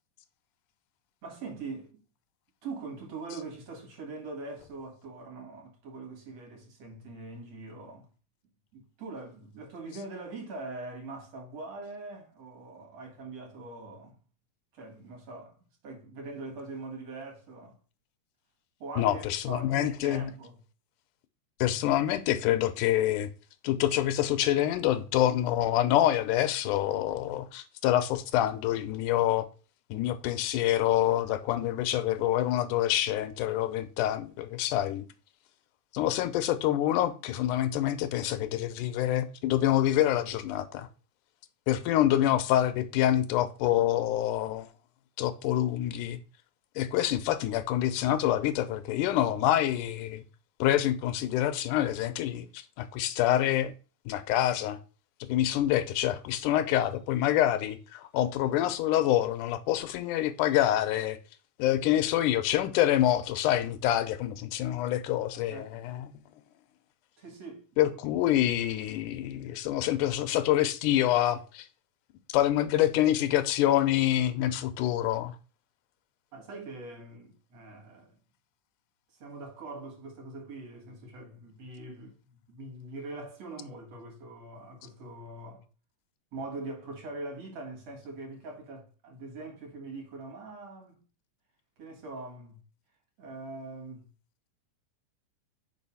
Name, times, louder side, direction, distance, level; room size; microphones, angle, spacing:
voice 1, 1.2-2.0 2.6-8.1 8.7-14.2 14.7-15.6 15.8-17.8 18.8-20.6 65.3-65.8 67.2-67.6 76.3-78.2 79.1-85.6 86.3-91.0 91.8-92.6 93.2-94.1, right 3 dB, 55° right, 2.7 m, -42 dB
voice 2, 19.0-20.2 21.6-23.3 23.6-29.5 29.9-35.0 35.9-40.9 41.7-44.7 45.2-46.2 46.8-50.2 50.6-53.7 54.1-54.8 55.3-61.2 61.6-66.0 67.8-71.7 72.3-75.3, left 12 dB, 90° left, 2.1 m, -26 dB
5.5 x 4.6 x 5.5 m
omnidirectional pair, 3.6 m